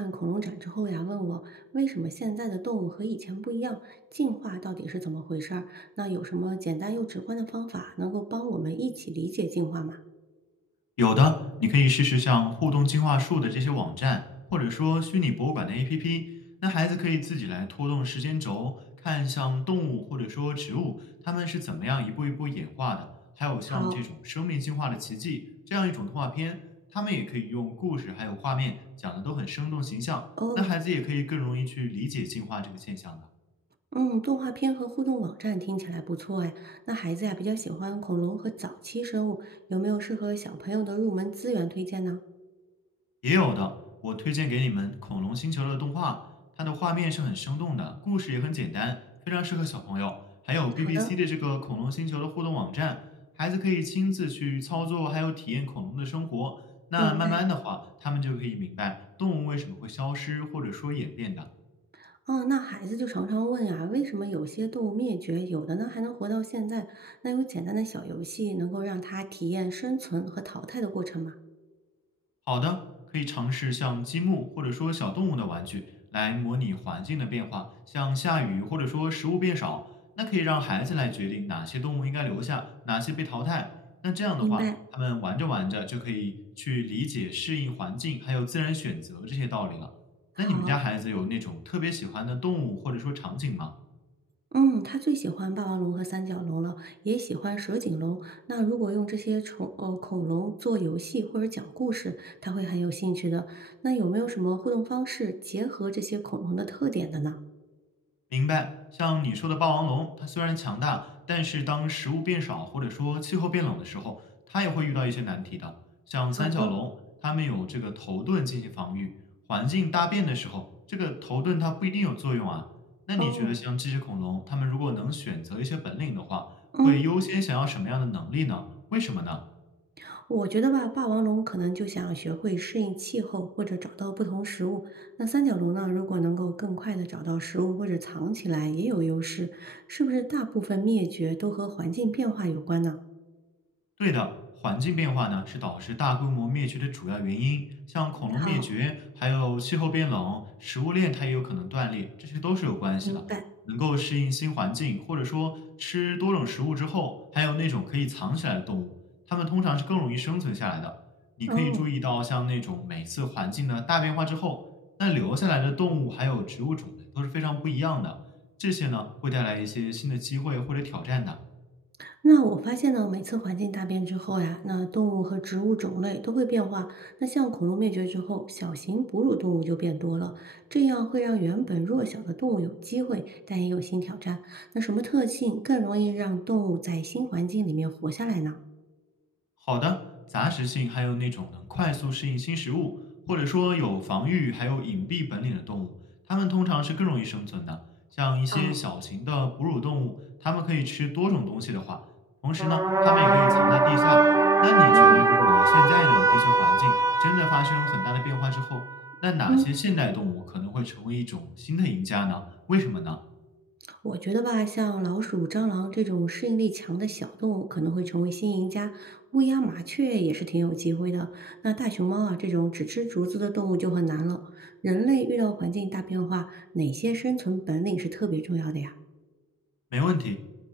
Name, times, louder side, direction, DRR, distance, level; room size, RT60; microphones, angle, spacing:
voice 1, 0.0-10.0 23.7-24.0 30.4-30.7 33.9-42.2 50.8-51.1 57.0-57.4 62.0-71.3 84.4-84.8 90.4-90.7 94.5-107.4 116.4-116.7 123.2-123.5 126.7-127.0 130.0-143.0 148.3-148.6 153.0-153.4 161.5-161.8 172.0-188.6 198.5-198.7 204.9-205.2 209.5-209.7 213.9-228.9, right 3 dB, 25° right, 8 dB, 0.8 m, -28 dB
voice 2, 11.0-14.2 14.5-16.2 16.6-18.8 19.0-23.1 23.4-26.6 26.9-30.2 30.6-33.3 43.2-43.7 44.0-46.2 46.6-49.0 49.3-50.1 50.4-53.0 53.4-56.5 56.9-61.5 72.5-72.8 73.1-75.8 76.1-79.8 80.2-83.7 84.0-84.6 84.9-89.9 90.4-93.7 108.3-114.2 114.5-115.7 116.1-116.9 117.2-119.1 119.5-120.6 120.9-122.6 123.1-126.4 126.8-128.6 128.9-129.4 144.0-144.3 144.6-147.7 147.9-153.2 153.7-155.5 155.8-158.9 159.3-160.9 161.4-164.6 165.0-168.1 168.6-171.4 189.7-190.0 190.3-192.9 193.3-195.9 196.3-197.8 198.2-200.1 200.4-202.0 202.4-204.2 204.6-208.8 209.2-212.4 212.7-213.2 229.9-230.4, left 4 dB, 80° left, 7 dB, 1.2 m, -28 dB
sound 1, 202.6-209.0, right 3 dB, 10° right, 0.3 m, -20 dB
24.0 x 9.1 x 2.8 m, 1.4 s
wide cardioid pair, 140°, 36 cm